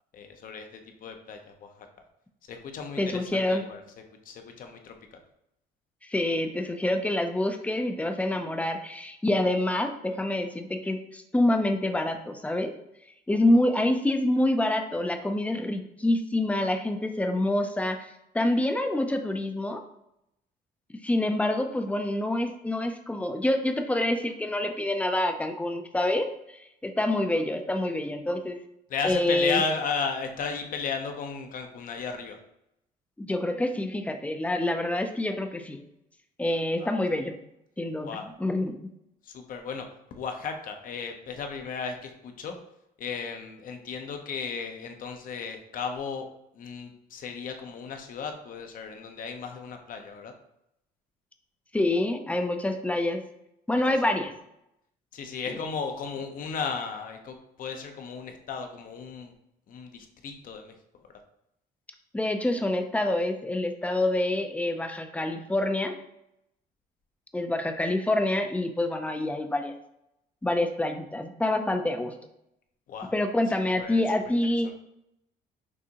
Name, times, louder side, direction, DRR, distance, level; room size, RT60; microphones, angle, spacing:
voice 1, 0.1-1.7 2.5-3.8 4.2-4.9 28.9-32.4 36.8-36.9 38.0-38.2 39.2-39.9 40.1-42.5 43.0-46.3 46.5-50.3 55.1-59.3 59.7-60.7 72.9-73.1 73.8-74.3, left 5 dB, 55° left, 5 dB, 0.7 m, -35 dB
voice 2, 3.0-3.6 6.0-12.7 13.3-18.1 18.3-19.8 21.0-28.6 29.0-29.6 33.2-35.8 36.4-37.3 37.8-38.9 51.7-53.2 53.7-54.3 55.5-55.6 62.1-66.0 67.3-69.7 70.4-72.1 73.1-74.7, left 1 dB, 10° left, 6 dB, 0.4 m, -27 dB
6.1 x 2.6 x 2.9 m, 0.81 s
cardioid pair, 110°, 17 cm